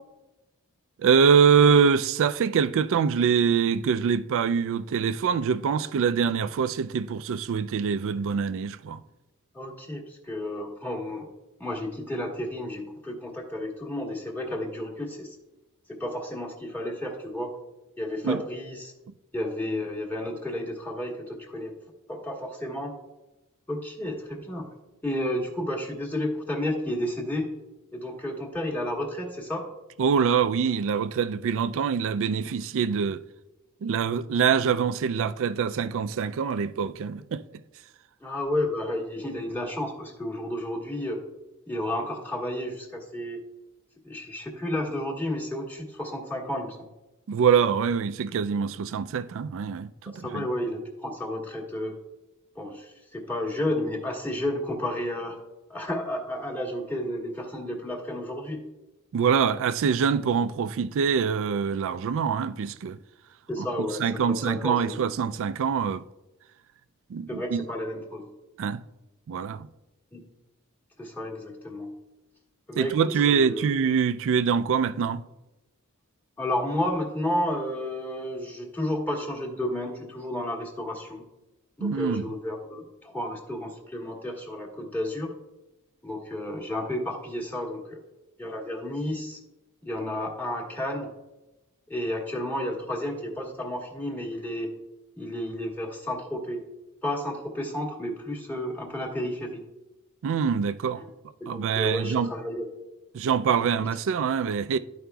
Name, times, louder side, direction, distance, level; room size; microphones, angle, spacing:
voice 1, 1.0-9.0 18.2-18.4 30.0-33.2 33.8-37.4 47.3-50.5 59.1-63.0 63.6-63.7 64.0-66.0 67.1-67.6 68.6-68.8 69.3-69.7 72.8-75.2 81.8-82.3 100.2-101.0 101.5-102.3 103.1-104.8, right 6 dB, 60° right, 0.3 m, -24 dB
voice 2, 9.5-11.3 11.6-15.4 15.9-17.5 18.0-18.9 19.3-21.8 22.1-22.9 23.7-24.7 25.0-27.5 27.9-29.6 38.2-41.2 41.7-43.4 44.0-46.9 50.1-52.0 52.5-55.4 55.7-58.7 63.5-65.0 67.3-68.3 70.1-70.2 71.0-72.0 72.7-73.7 76.4-81.2 81.8-85.3 86.0-88.0 88.4-89.4 89.8-91.1 91.9-94.7 95.2-96.6 97.0-99.6 100.9-101.1 101.5-102.7 103.6-103.8, left 1 dB, 10° left, 1.2 m, -32 dB
12.5 x 4.9 x 2.3 m
head